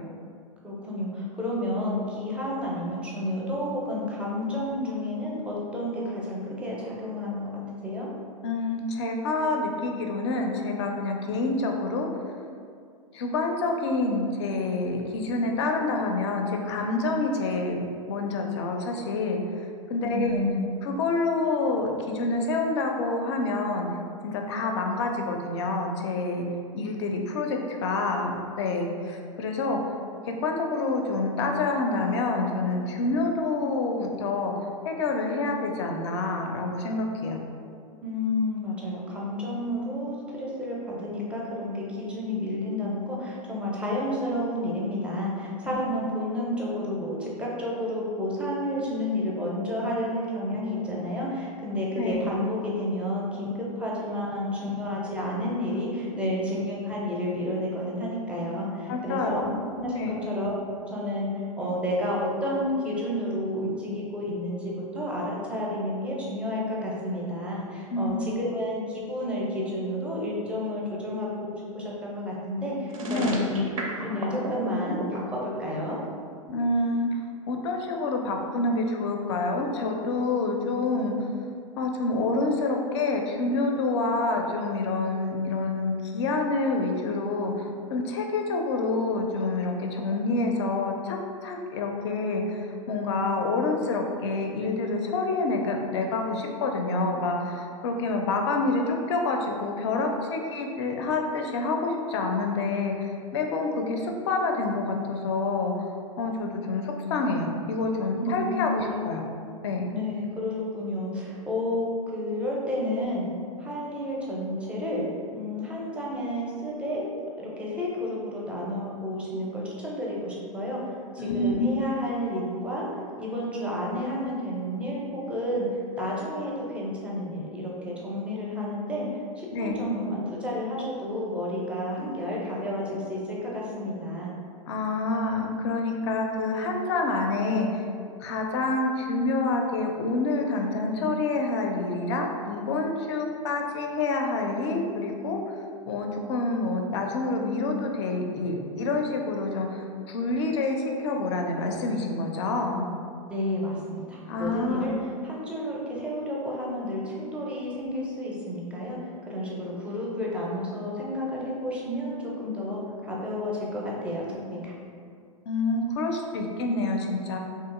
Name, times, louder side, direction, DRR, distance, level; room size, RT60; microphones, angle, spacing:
voice 1, 0.6-7.5 7.8-8.1 20.0-20.7 38.0-59.4 59.7-61.3 61.6-71.5 71.7-73.6 74.0-76.0 108.1-109.1 109.9-113.2 113.6-117.1 117.4-122.9 123.2-125.7 126.0-129.1 129.4-134.3 153.3-154.9 155.2-164.7, left 1 dB, 5° right, -4 dB, 0.5 m, -31 dB
voice 2, 8.4-12.1 13.1-19.4 19.9-20.4 20.8-23.9 24.2-26.5 26.7-28.3 28.6-29.8 30.4-37.4 45.6-45.8 52.0-52.3 58.9-59.6 60.0-60.2 67.9-68.3 73.1-73.4 76.5-77.1 77.5-81.1 81.8-105.7 106.2-109.2 109.6-109.9 121.2-121.8 129.5-129.8 134.7-137.8 138.2-145.4 145.9-152.9 154.3-155.1 165.5-167.4, left 3 dB, 55° left, 2 dB, 0.4 m, -27 dB
sound 1, 72.9-75.1, right 1 dB, 70° right, 0.5 m, -31 dB
2.8 x 2.5 x 2.4 m, 2.2 s
figure-of-eight pair, 95°, 18 cm